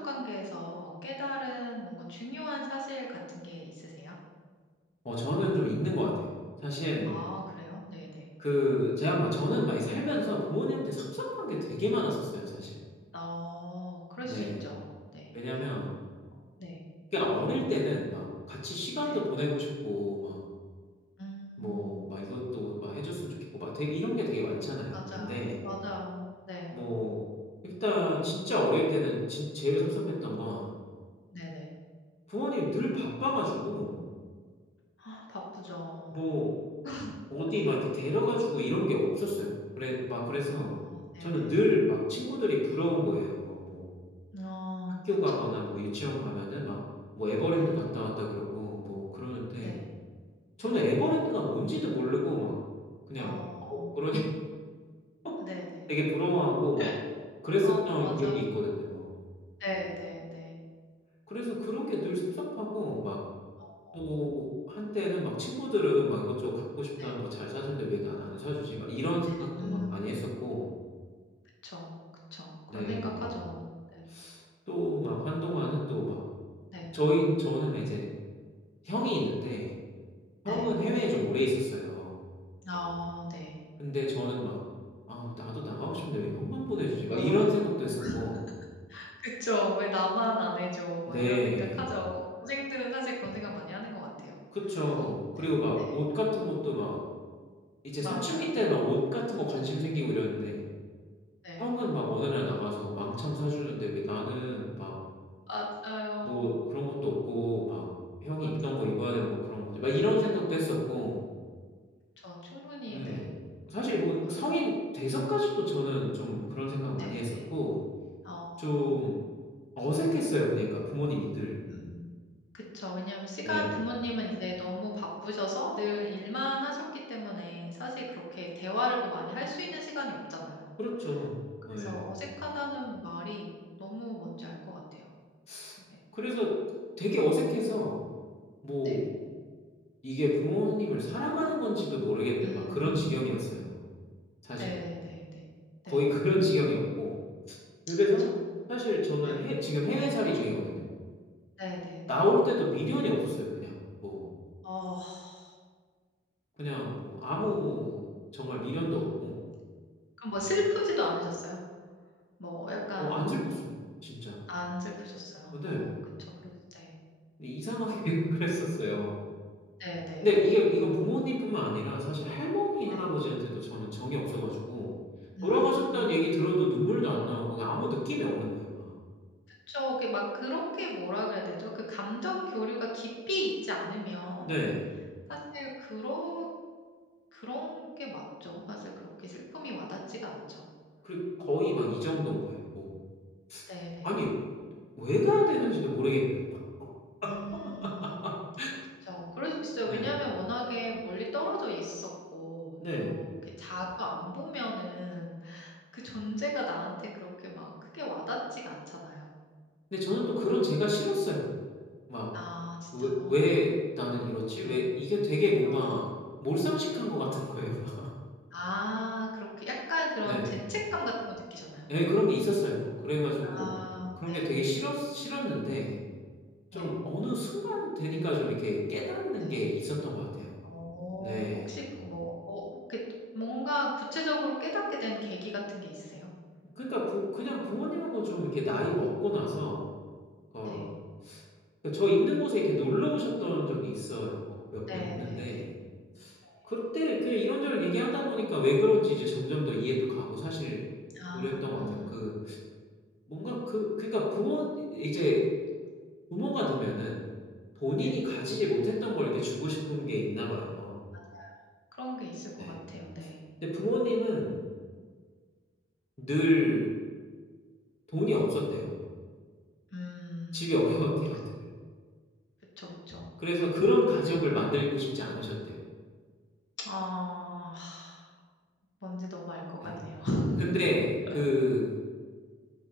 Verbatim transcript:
관계에서 깨달은 뭔가 중요한 사실 같은 게 있으세요? 어 저는 좀 있는 것 같아요. 사실 아 그래요? 네네. 그 제가 막 저는 막 이 살면서 부모님한테 섭섭한 게 되게 많았었어요 사실. 어 그럴 수 네. 있죠. 네. 왜냐면 네. 그냥 어릴 때는 막 같이 시간도 네. 보내고 싶고 막 음. 뭐 막 이것도 막 해 줬으면 좋겠고 막 되게 이런 게 되게 많잖아요. 맞아요. 근데 맞아요. 네. 뭐 일단 진짜 어릴 때는 진 제일 섭섭했던 건 네네. 부모님이 늘 바빠 가지고 바쁘죠. 뭐 어디 막 이렇게 데려가 주고 이런 게 없었어요. 그래 막 그래서 아 저는 네네. 늘 막 친구들이 부러운 거예요. 막 뭐 아 학교 그쵸. 가거나 뭐 유치원 가면은 막 뭐 "에버랜드 네. 갔다 왔다." 그러고 뭐 그러는데 네. 저는 에버랜드가 뭔지도 모르고 막 그냥 "어?" 어. 그러니 네네. 되게 부러워하고 막 어 그랬었던 기억이 맞아요. 있거든요 막. 네 네 네. 그래서 그런 게 늘 섭섭하고 막 어. 또 한때는 막 친구들은 막 "이것저것 갖고 네. 싶다면 막 잘 사 주는데 왜 난 안 사 주지?" 막 이런 생각도 막 음. 많이 했었고 그쵸, 그쵸. 그런 네. 생각하죠. 네. 또 막 한동안은 또 막 네. 저희 저는 이제 형이 있는데 네. 형은 해외에 좀 오래 있었어요. 아 네. 근데 저는 막 '아 나도 나가고 싶은데 왜 형만 보내 주지?' 막 이런 어. 생각도 했었고 그쵸. '왜 나만 안 해 줘?' 막 이런 네. 생각하죠. 동생들은 사실 그런 생각 많이 하는 것 같아요. 그쵸. 네. 그리고 막 네. 옷 같은 것도 막 이제 사춘기 맞아요. 때 막 옷 같은 거 관심 생기고 이러는데 네. 형은 막 어느 날 나가서 왕창 사 주는데 왜 나는 막 뭐 맞아요. 그런 것도 없고 막 형이 입던 거 맞아요. 입어야 되고 막 그런 거지. 막 이런 생각도 했었고 저 충분히 네. 네. 사실 뭐 맞아요. 성인 돼서까지도 저는 좀 그런 생각 많이 네네. 했었고 어. 좀 어색했어요 그니까 부모님이 늘. 음. 그쵸. 왜냐하면 시간 네. 부모님은 이제 너무 바쁘셔서 늘 일만 하셨기 때문에 사실 그렇게 대화를 또 많이 할 수 있는 시간이 없잖아요. 그렇죠. 그래서 예. 어색하다는 말이 너무 뭔지 알 것 같아요. 네. 그래서 되게 어색해서 뭐 네. 이게 부모님을 사랑하는 건지도 모르겠는 막 그런 음. 지경이었어요 사실. 네네네 네. 거의 네. 그런 지경이었고 그래서 그쵸. 사실 저는 네. 해 지금 해외살이 중이거든요. 네네네. 나올 때도 미련이 없었어요 그냥. 뭐 아. 그냥 뭐 아무 정말 미련도 음. 없고 그럼 뭐 슬프지도 않으셨어요? 뭐 어 안 약간 슬펐어요 진짜. 안 슬프셨어요? 어 네. 어 그쵸. 그럴 때 이상하게 그랬었어요. 근데 네네네. 이게 이건 부모님뿐만 아니라 사실 할머니, 네. 할아버지한테도 저는 정이 없어 가지고 돌아가셨다는 음. 얘기 들어도 눈물도 안 나오고 그냥 아무 느낌이 없는 거예요 막. 그쵸. 그 막 그렇게 뭐라 그래야 되죠? 그 감정 교류가 깊이 있지 않으면 네. 사실 그러 그런 게 맞죠. 사실 그렇게 슬픔이 와 닿지가 않죠. 그 거의 막 이 정도인 거예요. 뭐 네네. 아니 왜 가야 되는지도 모르겠는 음. 그쵸. 그럴 수 있어요. 네. 왜냐하면 워낙에 멀리 떨어져 있었고 네. 또 이렇게 자주 안 보면은 그 존재가 나한테 그렇게 막 크게 와 닿지가 않잖아요. 근데 저는 또 그런 제가 싫었어요. 막 아 '왜 진짜요? 왜 나는 이렇지?' 왜 이게 되게 아. 뭔가 몰상식한 것 같은 거예요 막. 아 그렇게 약간 그런 네. 죄책감 같은 거 느끼셨나요? 예 그런 게 있었어요. 그래 가지고 아 그런 게 되게 네네. 싫었 싫었는데 좀 네. 어느 순간 되니까 좀 이렇게 깨닫는 네. 게 있었던 것 같아요. 어 네. 혹시 그 뭐 어 이렇게 뭔가 구체적으로 깨닫게 된 계기 같은 게 있으세요? 그러니까 부 그냥 부모님하고 좀 이렇게 나이 먹고 나서 어 네. 그 저 있는 곳에 이렇게 놀러 오셨던 적이 있어요 몇 번 네네네. 있는데 네. 그때 그냥 이런저런 얘기하다 보니까 왜 그런지 이제 점점 더 이해도 가고 사실 그랬던 것 같아요. 아. 그 뭔가 그 그러니까 부모 이 이제 부모가 되면은 본인이 네. 가지지 못했던 걸 이렇게 주고 싶은 게 있나 봐요. 맞아요. 그런 게 있을 것 네. 같아요. 네. 근데 부모님은 늘 돈이 없었대요. 집이 음. 어려웠대요 늘. 그쵸, 그쵸. 그래서 그런 가족을 만들고 싶지 않으셨대요. 아. 뭔지 너무 알 것 네. 같네요. 근데 그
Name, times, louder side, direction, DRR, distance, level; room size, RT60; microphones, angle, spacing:
voice 1, 0.0-4.2 7.0-8.3 13.1-15.7 16.6-16.8 19.0-19.2 21.2-22.0 24.9-26.7 31.3-31.7 35.0-36.2 36.8-37.1 37.6-37.7 40.5-41.5 44.3-45.0 45.3-45.4 47.6-47.7 49.6-49.8 50.6-50.8 53.2-53.9 55.4-55.9 56.8-56.9 57.6-58.3 59.6-60.5 63.6-64.3 67.0-67.1 69.3-69.9 71.6-72.0 72.3-73.6 73.9-74.1 76.7-76.9 80.5-80.7 82.6-83.6 87.1-87.4 88.0-88.2 88.9-94.4 95.4-95.5 95.8-95.9 98.0-98.6 101.4-101.7 105.5-106.5 108.4-108.8 112.2-113.3 114.2-114.5 117.0-117.5 118.2-119.0 121.6-122.0 122.5-130.7 131.7-135.1 135.9-136.0 138.8-139.1 142.4-143.7 144.6-145.4 145.8-146.0 148.2-148.4 149.3-149.4 151.6-152.2 154.6-155.5 158.8-159.2 160.2-161.6 162.4-163.3 164.5-166.9 169.8-170.3 172.9-173.0 175.4-176.2 179.7-184.5 185.3-186.5 187.3-188.9 189.2-190.7 193.7-194.1 197.3-198.2 199.1-209.3 212.3-213.3 214.6-214.8 215.7-215.9 216.9-217.1 218.5-221.9 223.4-224.5 224.7-224.9 226.7-227.0 229.4-229.6 230.6-233.0 233.3-236.3 240.6-240.9 244.9-245.6 246.4-246.6 251.1-252.2 258.0-258.2 261.3-261.5 262.0-263.4 269.9-270.7 272.8-273.3 274.3-274.4 276.8-278.3 279.0-280.6, left 1 dB, 75° left, -1 dB, 1.0 m, -36 dB
voice 2, 5.0-6.1 6.6-7.2 8.4-12.8 14.2-14.6 15.3-16.0 17.1-20.4 21.6-25.6 26.7-27.2 27.6-30.7 32.3-34.0 36.1-36.6 37.3-40.8 41.2-44.0 45.0-46.8 47.2-49.8 50.6-52.5 53.1-54.2 55.2-55.6 55.9-56.9 57.4-59.1 61.3-63.2 63.9-70.7 72.7-73.2 74.1-74.4 74.7-76.2 76.9-78.1 78.8-79.8 80.4-82.2 83.8-84.6 85.1-88.4 91.1-91.8 94.5-97.0 97.8-100.7 101.6-105.0 106.2-107.9 108.2-111.3 112.9-113.3 113.7-117.8 118.6-119.2 119.8-121.6 123.5-123.7 130.8-132.1 135.5-135.8 136.1-136.6 137.0-138.1 138.6-139.1 140.0-143.8 144.4-144.8 145.8-147.2 147.5-147.6 147.9-148.3 148.7-150.9 152.1-154.3 156.6-158.0 158.3-159.4 163.0-163.7 164.0-164.4 165.5-165.9 167.4-169.2 170.2-175.0 175.4-178.9 184.4-184.9 191.0-193.0 193.5-193.6 194.0-194.5 195.0-196.4 196.8-196.9 197.2-197.3 197.8-198.7 199.9-200.1 202.8-203.2 209.9-211.5 212.1-212.3 212.9-216.1 216.4-218.1 220.3-220.5 221.9-223.8 224.2-226.0 226.7-230.5 231.2-231.7 236.8-239.9 240.5-240.9 241.2-241.4 241.8-245.7 246.2-246.3 246.7-250.8 251.3-252.6 253.3-255.5 256.3-257.2 257.8-261.0 262.6-262.8 263.6-264.6 266.2-266.9 268.1-268.9 270.5-271.4 273.4-275.8 279.8-280.0 280.6-281.9, left 1 dB, 35° left, -3 dB, 1.2 m, -30 dB
4.8 x 4.5 x 5.4 m, 1.5 s
head